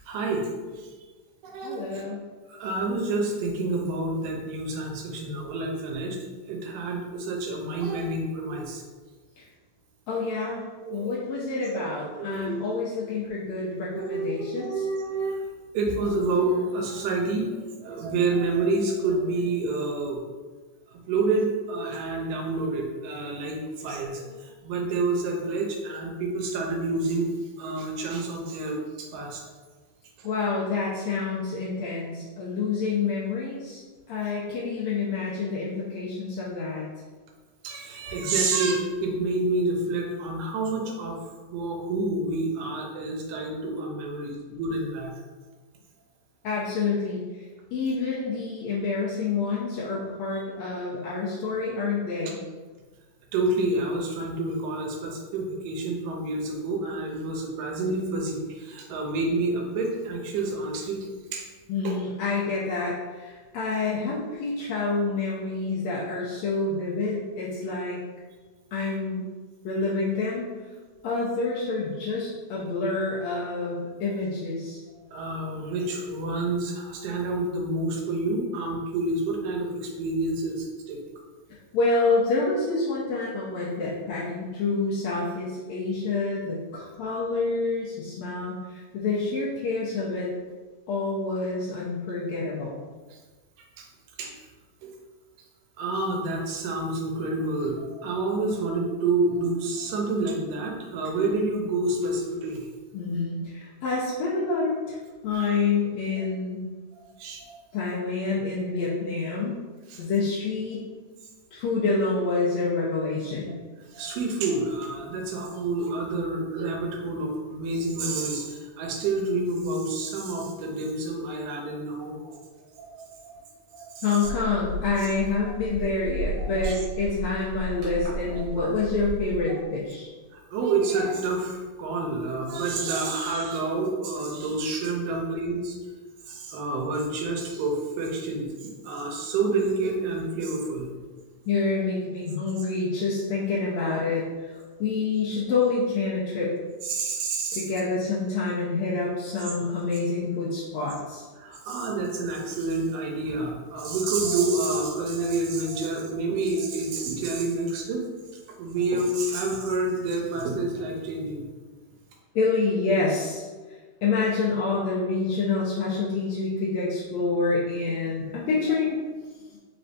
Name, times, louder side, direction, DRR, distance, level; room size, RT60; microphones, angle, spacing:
voice 1, 0.1-0.4 0.7-0.9 1.4-2.0 2.5-6.2 6.5-8.8 10.8-11.2 11.4-12.6 13.9-15.4 15.7-20.2 21.1-27.3 27.6-29.4 30.2-30.3 37.6-41.2 41.5-45.2 50.3-50.4 53.3-61.1 61.3-61.5 61.8-62.0 75.1-81.0 93.1-93.2 93.8-93.9 94.2-94.3 94.8-94.9 95.8-102.7 106.9-107.5 109.9-110.0 113.9-122.4 122.8-123.0 123.3-123.4 123.7-124.3 125.0-125.1 126.6-126.8 128.3-128.7 130.3-135.8 136.3-140.9 146.8-147.6 151.4-158.0 158.6-161.5 168.5-168.6, right 2 dB, 85° right, 0 dB, 2.3 m, -28 dB
voice 2, 1.6-2.2 10.1-10.6 10.9-14.8 30.2-33.8 34.1-36.8 46.4-47.2 47.7-52.4 61.7-68.0 68.7-69.2 69.6-70.5 71.0-74.8 81.7-90.3 90.9-92.8 102.9-105.0 105.2-106.6 107.7-109.6 110.0-110.8 111.5-113.5 124.0-130.1 141.5-146.5 147.5-151.2 162.3-163.4 164.0-169.0, left 4 dB, 80° left, -6 dB, 1.6 m, -27 dB
sound 1, 124.2-129.4, right 1 dB, 65° right, 2.3 m, -34 dB
5.3 x 3.3 x 2.6 m, 1.4 s
omnidirectional pair, 3.7 m